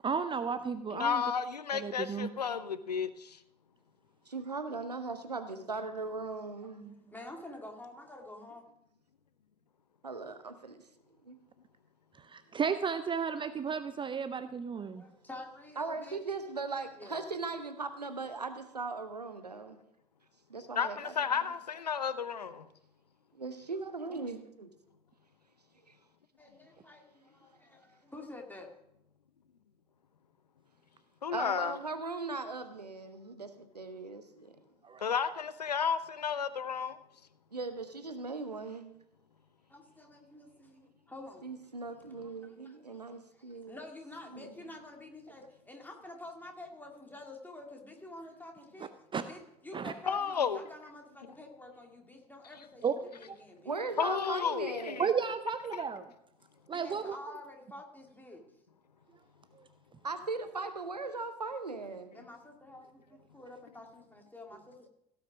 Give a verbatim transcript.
I don't know why people. Nah, you make that shit public, bitch. She probably don't know how. She probably just started the room. Man, I'm finna go home. I gotta go home. Hello, I'm finished. Text her and tell her to make it public so everybody can join. Alright, she just, but like, her shit not even popping up, but I just saw a room though. That's why I'm gonna say, I don't see no other room. Yeah, she got a room. Who said that? Who uh, her room not up then. That's what that is. Yeah. Cause I couldn't see, I don't see no other rooms. Yeah, but she just made one. I'm still in Houston. She snuck me, and I'm still. No, you not, bitch. You're not gonna be this shit. And I'm gonna post my paperwork from Jayla Stewart, cause bitch, you on here talking shit. Bitch, you can't oh. I got my motherfucking paperwork on you, bitch. Don't ever say oh. shit to me again, bitch. Where's oh. y'all What y'all talking about? Like bitch, what? I already fought this bitch. I see the fight, but where's y'all fighting at? And my sister had pulled up and thought she was gonna steal my sister.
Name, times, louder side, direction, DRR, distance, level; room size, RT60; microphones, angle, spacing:
voice 1, 0.0-1.2 1.7-2.3 6.8-6.9 12.2-15.1 34.8-35.0 49.1-49.2 49.7-49.9 52.8-52.9 53.3-53.4 55.0-56.1 56.7-57.2, right 6 dB, 25° right, 11 dB, 0.6 m, -33 dB
voice 2, 0.9-3.4 20.8-22.7 31.2-31.8 35.0-37.0 50.1-50.6 54.0-55.1 55.7-55.8, left 7 dB, 85° left, 15 dB, 0.5 m, -32 dB
voice 3, 4.3-6.9 10.0-10.8 11.2-11.4 15.8-19.8 20.5-21.3 23.3-24.7 25.9-26.0 31.3-34.6 37.5-39.0 41.4-43.8 44.3-44.5 53.6-55.0 60.0-62.2, right 3 dB, 90° right, 9 dB, 0.8 m, -39 dB
voice 4, 7.1-8.6 14.8-16.2 16.9-17.3 26.4-28.7 39.7-41.4 42.6-43.0 43.3-52.8 53.1-53.8 56.7-58.4 62.1-64.9, left 2 dB, 10° left, 2 dB, 2.2 m, -49 dB
16.5 x 5.7 x 5.0 m, 0.81 s
figure-of-eight pair, 60°, 20 cm